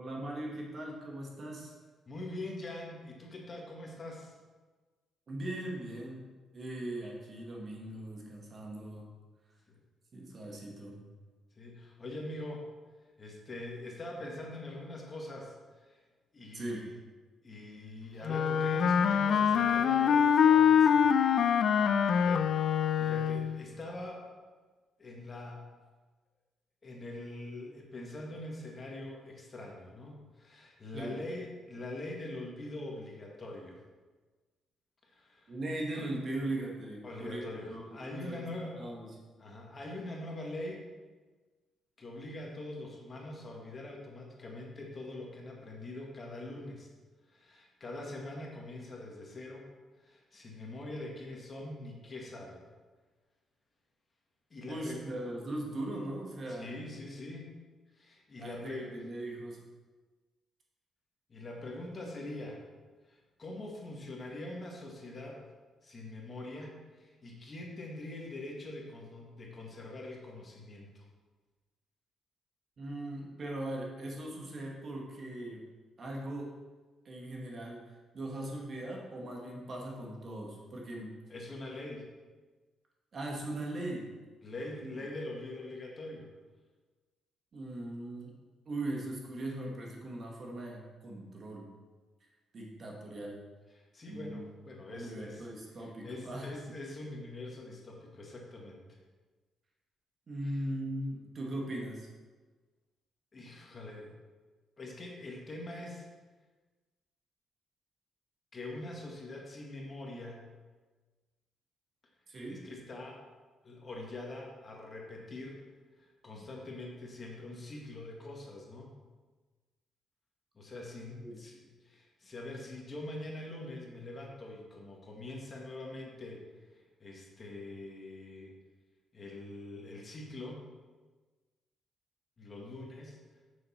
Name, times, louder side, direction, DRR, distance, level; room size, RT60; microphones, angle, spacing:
voice 1, 0.0-1.7 5.3-6.2 6.5-9.1 10.1-11.0 16.5-16.8 30.9-31.1 35.5-38.5 38.7-39.1 54.7-56.7 58.4-59.6 72.8-75.6 76.0-76.5 77.1-77.8 78.1-81.1 83.1-84.1 84.8-84.9 87.5-88.4 88.7-91.7 92.5-93.4 94.1-94.4 94.9-96.5 100.3-102.1 112.3-112.6 121.2-121.4, right 1 dB, 45° right, -1 dB, 1.8 m, -39 dB
voice 2, 2.1-4.3 9.7-9.8 11.5-12.7 13.2-16.0 16.3-17.0 17.4-21.1 21.6-22.5 23.0-24.3 25.0-25.7 26.8-33.8 35.0-35.6 37.0-39.0 39.4-40.8 42.0-46.9 47.2-49.7 50.0-52.6 54.5-55.1 56.5-57.5 57.9-59.0 61.3-62.6 63.0-65.4 65.8-71.1 81.3-82.1 84.4-86.3 93.7-98.8 100.4-100.6 103.3-104.1 104.8-106.1 108.5-110.5 112.5-113.2 113.6-115.6 116.0-118.9 120.6-128.5 129.1-130.6 132.4-133.2, left 2 dB, 35° left, -1 dB, 1.7 m, -44 dB
Wind instrument woodwind instrument, 18.3-23.6, left 7 dB, 65° left, 0.4 m, -25 dB
6.6 x 6.5 x 4.3 m, 1.3 s
cardioid pair, 90°, 0 cm